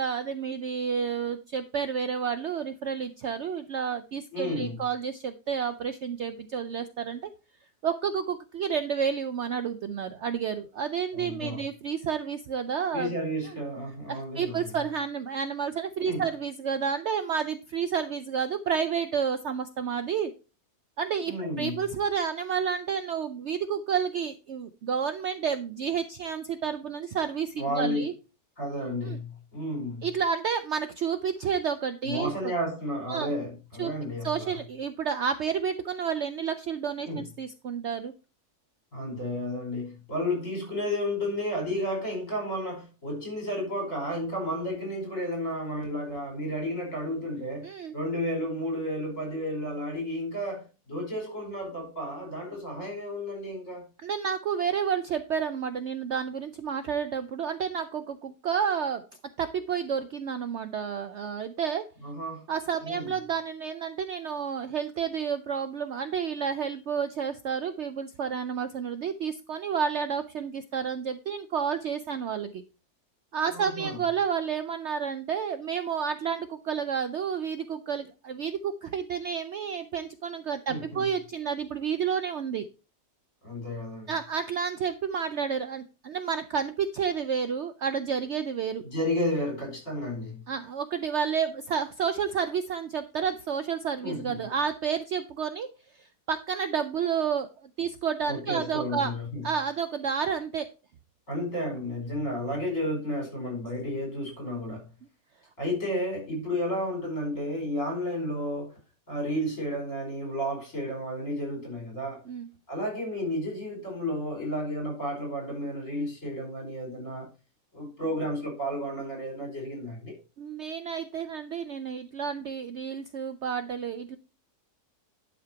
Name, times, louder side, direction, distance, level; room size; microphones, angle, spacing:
voice 1, 0.0-7.2 7.8-13.1 14.1-20.3 21.0-28.1 29.0-29.2 30.0-32.5 33.1-33.3 33.8-33.9 34.2-38.1 47.6-47.9 54.0-59.0 59.4-61.8 62.5-72.6 73.3-82.6 84.1-88.8 90.5-95.7 96.0-99.1 99.4-100.7 112.3-112.5 120.4-124.2, right 7 dB, 65° right, 0.7 m, -30 dB
voice 2, 4.3-4.8 11.1-11.6 12.9-14.7 16.1-16.3 21.3-21.8 27.6-28.1 28.6-30.1 32.0-34.6 37.1-37.3 38.9-53.8 62.0-62.5 62.8-63.1 73.5-74.0 80.7-81.0 83.4-84.1 88.8-90.4 94.0-94.5 98.3-99.5 101.3-104.9 105.6-108.8 109.1-112.2 112.7-117.3 117.7-120.1, left 1 dB, 55° left, 5.4 m, -32 dB
11.0 x 5.1 x 4.5 m
omnidirectional pair, 1.7 m